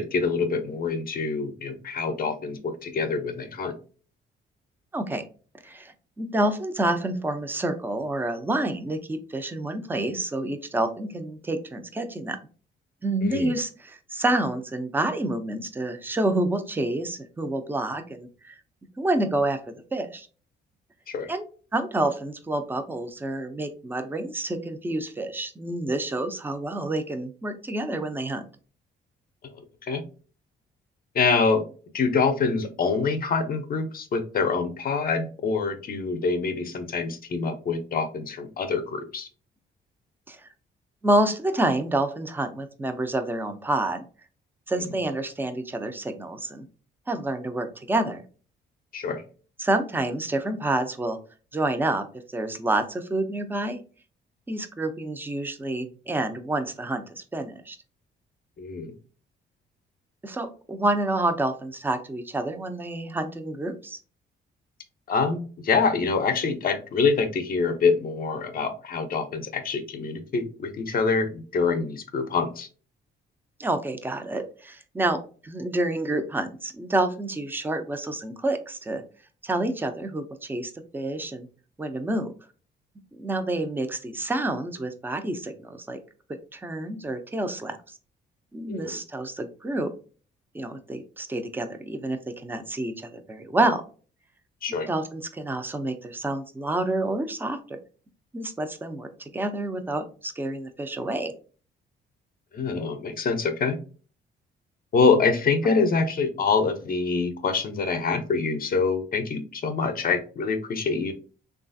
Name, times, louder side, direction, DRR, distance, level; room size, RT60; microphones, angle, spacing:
voice 1, 0.0-3.7 13.2-13.5 21.1-21.3 29.8-30.0 31.1-31.6 31.9-39.3 48.9-49.2 58.6-58.9 65.1-65.4 65.6-72.7 88.7-89.0 94.6-94.9 102.5-103.8 104.9-111.1, left 4 dB, 45° left, 7 dB, 0.5 m, -25 dB
voice 2, 4.9-5.2 5.6-12.4 13.0-18.6 19.0-20.3 21.3-21.4 21.7-28.4 40.3-40.5 41.0-44.0 44.7-46.6 47.1-48.2 49.6-51.2 51.5-53.8 54.5-57.8 60.2-64.0 73.6-79.0 79.4-81.5 81.8-82.3 83.1-86.0 86.5-88.0 88.5-89.9 90.5-93.8 94.7-97.8 98.3-99.1 99.3-101.3, right 2 dB, 10° right, 8 dB, 0.4 m, -28 dB
3.1 x 2.3 x 2.5 m, 0.38 s
cardioid pair, 90°, 20 cm